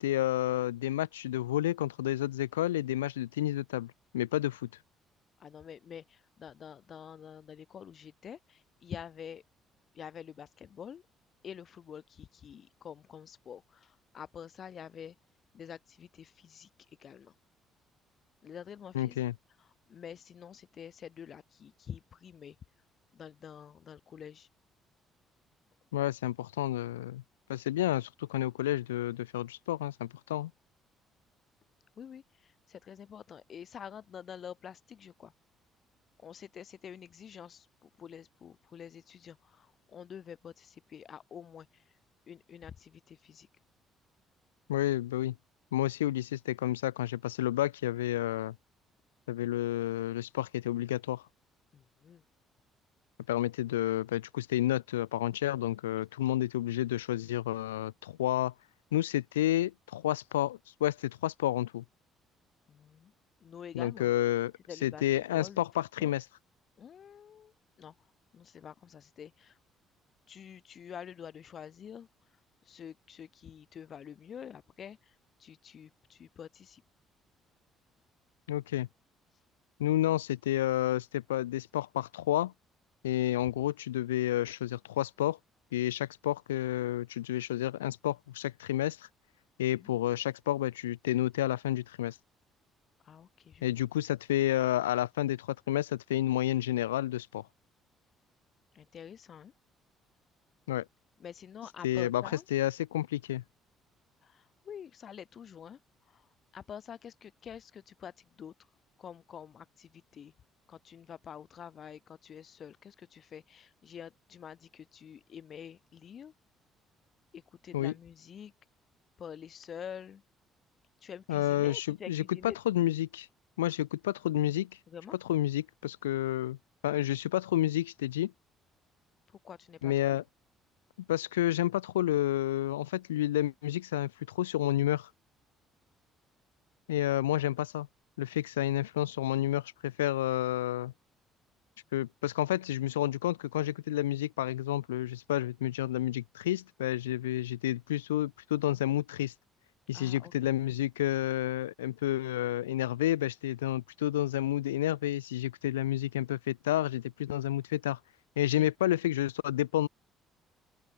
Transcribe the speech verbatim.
C'était euh, des matchs de volley contre des autres écoles et des matchs de tennis de table, mais pas de foot. Ah non, mais, mais dans, dans, dans, dans, dans l'école où j'étais, il y avait, il y avait le basketball et le football qui, qui, comme, comme sport. Après ça, il y avait des activités physiques également, les entraînements physiques. Ok. Mais sinon, c'était ces deux-là qui, qui primaient dans, dans, dans le collège. Ouais, c'est important de. Enfin, c'est bien, surtout quand on est au collège, de, de faire du sport, hein, c'est important. Oui, oui, c'est très important. Et ça rentre dans, dans leur plastique, je crois. On, c'était, c'était une exigence pour, pour les, pour, pour les étudiants. On devait participer à au moins une, une activité physique. Oui, bah oui. Moi aussi, au lycée, c'était comme ça. Quand j'ai passé le bac, il y avait, euh, il y avait le, le sport qui était obligatoire. Mhm. Ça permettait de. Bah, du coup, c'était une note à part entière, donc euh, tout le monde était obligé de choisir euh, trois. Nous, c'était trois sports. Ouais, c'était trois sports en tout. Mhm. Nous Donc, également. euh, C'était le c'était un basketball, le sport par football. trimestre. Hmm, non, non, c'est pas comme ça. C'était, tu, tu as le droit de choisir ce, ce qui te va le mieux. Après, tu, tu, tu participes. Ok. Nous, non, c'était euh, c'était pas des sports par trois. Et en gros, tu devais euh, choisir trois sports. Et chaque sport que tu devais choisir un sport pour chaque trimestre. Et Mhm. pour euh, chaque sport, bah, tu t'es noté à la fin du trimestre. Ah, ok, je Et du vois. coup, ça te fait, euh, à la fin des trois trimestres, ça te fait une moyenne générale de sport. Intéressant, hein? Ouais. Mais sinon, à C'était, part bah, ça, après, c'était assez compliqué. oui, ça l'est toujours, hein? À part ça, qu'est-ce que, qu'est-ce que tu pratiques d'autre comme, comme activité quand tu ne vas pas au travail, quand tu es seul? Qu'est-ce que tu fais? J'ai, tu m'as dit que tu aimais lire, écouter de la Oui. musique, parler seul. Tu aimes Euh, cuisiner? je, Tu sais j'écoute pas cuisiner? trop de musique. Moi, j'écoute pas trop de musique. Je suis pas Vraiment? trop musique parce que, enfin, je suis pas trop musique, je t'ai dit. Pourquoi tu n'es pas Mais trop? euh, parce que j'aime pas trop le. En fait, lui, la musique, ça influe trop sur mon humeur. Et euh, moi, j'aime pas ça. Le fait que ça ait une influence sur mon humeur, je préfère. euh, Je peux... Parce qu'en fait, je me suis rendu compte que quand j'écoutais de la musique, par exemple, je sais pas, je vais te me dire de la musique triste, ben, j'avais- j'étais plutôt, plutôt dans un mood triste. Et si Ah, j'écoutais de la ok. musique euh, un peu euh, énervée, ben, j'étais dans- plutôt dans un mood énervé. Si j'écoutais de la musique un peu fêtard, j'étais plus dans un mood fêtard. Et j'aimais Et, pas le fait que je sois dépendant.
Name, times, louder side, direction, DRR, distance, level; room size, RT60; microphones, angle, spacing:
voice 1, 0.0-4.7 18.9-19.3 25.9-27.2 27.5-30.5 44.7-45.3 45.7-48.5 49.3-51.2 53.3-58.5 58.9-61.8 63.7-64.5 64.8-66.2 78.5-78.9 79.8-82.5 83.0-85.4 85.7-89.1 89.6-92.2 93.6-97.4 100.7-100.8 101.8-102.2 102.5-103.4 117.7-117.9 121.3-123.3 123.6-124.7 125.3-126.6 126.8-128.3 129.8-130.2 131.1-135.1 136.9-137.9 138.2-140.9 141.9-149.3 149.9-158.0 158.4-159.9, left 14 dB, 80° left, 0.9 m, -30 dB
voice 2, 5.4-9.4 9.9-11.0 11.4-15.2 15.5-17.3 18.4-19.2 19.6-22.6 23.1-24.5 32.0-35.3 36.2-42.0 42.3-43.5 51.7-52.2 62.7-63.1 63.4-64.1 64.7-65.7 66.0-66.1 66.8-69.6 70.3-76.8 89.8-90.0 93.0-93.8 98.7-99.5 101.2-102.4 104.2-108.5 109.0-110.3 110.7-116.3 117.3-118.5 119.2-120.2 121.0-122.6 124.9-125.2 129.3-130.2 149.9-150.5 158.5-158.7, left 8 dB, 50° left, 2.3 m, -47 dB
open air
figure-of-eight pair, 50°, 0 cm